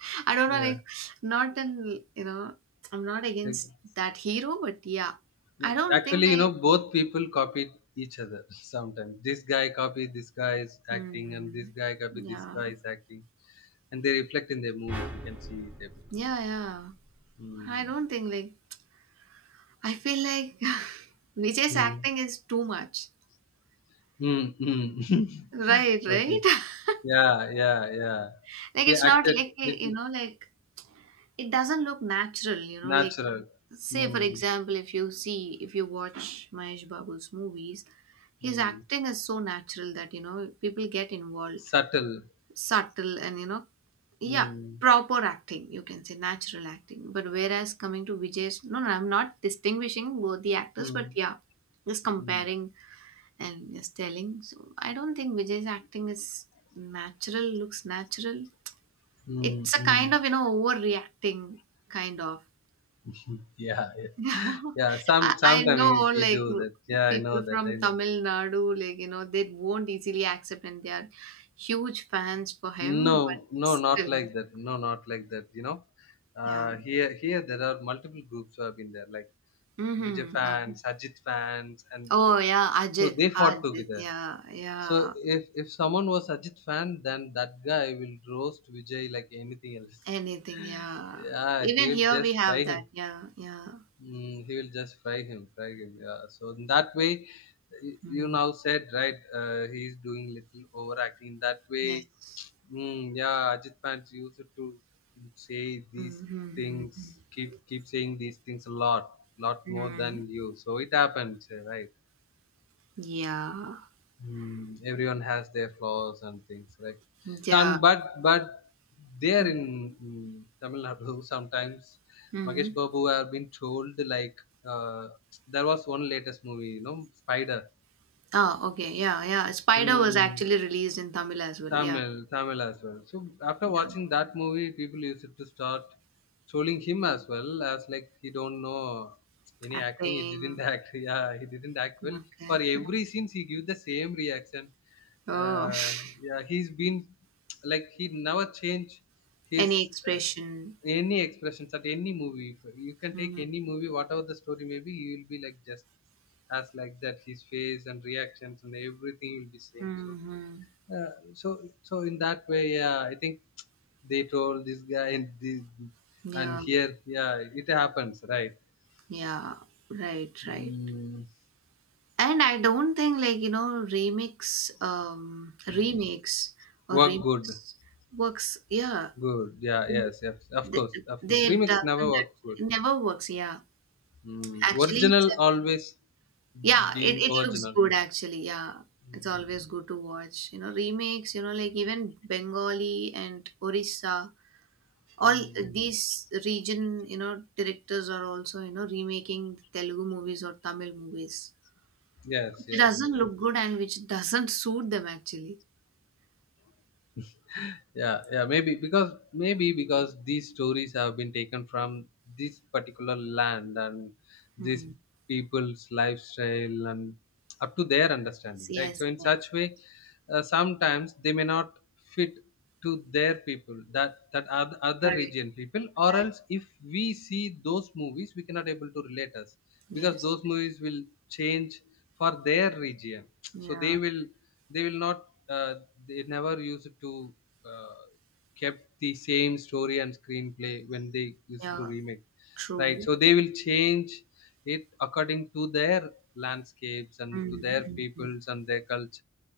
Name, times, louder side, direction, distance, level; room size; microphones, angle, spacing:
voice 1, 0.0-2.5 2.9-3.7 4.0-5.2 5.6-6.5 10.9-11.7 12.1-12.7 16.1-16.9 17.6-18.5 19.8-21.1 21.4-23.1 25.5-27.0 28.5-30.3 31.4-33.1 33.8-37.8 38.4-41.6 42.6-43.6 44.2-44.5 44.8-51.4 51.9-53.1 53.4-56.4 56.8-58.5 59.4-61.6 61.9-62.4 64.2-73.3 74.0-74.2 76.5-76.8 79.8-80.7 82.1-85.1 90.1-93.8 98.0-98.4 101.8-102.0 106.0-107.1 107.4-107.5 109.7-110.2 113.0-113.9 114.4-114.5 117.2-117.8 119.4-119.6 122.3-122.7 128.3-132.0 133.6-134.0 139.7-140.6 142.0-142.9 145.3-146.1 149.6-150.7 153.1-153.4 159.8-160.7 166.2-166.7 169.1-169.6 169.9-170.7 172.2-176.5 176.9-177.2 178.1-179.1 179.9-180.1 180.6-182.2 182.6-183.6 184.6-185.4 186.6-188.8 189.1-194.3 195.2-201.5 202.7-205.6 214.6-214.9 218.7-219.3 225.0-225.3 226.1-226.2 229.9-230.1 233.5-234.0 241.6-241.9 242.6-243.1 247.3-248.3, right 7 dB, 85° right, 0.4 m, -29 dB
voice 2, 5.6-13.2 13.9-15.9 16.2-16.3 17.4-17.9 21.7-22.0 24.2-25.8 26.1-26.4 27.0-28.4 28.9-29.4 29.6-29.9 32.8-33.4 33.9-34.4 38.4-38.8 41.7-42.2 44.3-44.7 50.8-51.1 52.2-52.4 59.3-60.1 63.1-67.9 72.8-75.8 76.4-79.3 80.0-82.1 83.0-84.1 84.9-89.9 90.5-92.8 94.0-97.4 97.7-102.0 102.4-104.3 104.6-104.8 105.2-106.1 106.6-107.1 107.4-111.9 114.2-117.0 117.5-118.6 119.0-121.8 122.2-124.3 124.6-125.2 125.5-127.7 129.8-130.4 131.7-135.3 135.6-135.9 136.5-139.1 139.6-142.2 142.5-144.7 145.3-145.9 146.2-147.0 147.6-149.0 149.5-149.7 150.0-150.2 150.8-155.8 156.5-159.9 160.9-163.3 164.0-165.9 166.3-168.5 170.4-171.2 175.7-175.8 176.9-177.5 179.2-181.2 181.4-182.6 184.2-185.9 186.6-186.7 186.9-187.7 189.1-189.2 202.2-202.9 207.2-212.0 212.4-214.1 214.6-214.8 215.3-217.1 217.6-221.7 222.2-222.3 222.8-229.4 229.9-231.0 231.3-231.8 232.2-233.3 233.7-234.3 234.7-237.3 237.6-238.1 238.6-242.2 242.8-244.2 244.7-246.1 246.4-249.2, left 6 dB, 85° left, 0.4 m, -30 dB
sound 1, 14.9-17.3, right 1 dB, 10° right, 0.7 m, -40 dB
4.2 x 2.2 x 3.5 m
head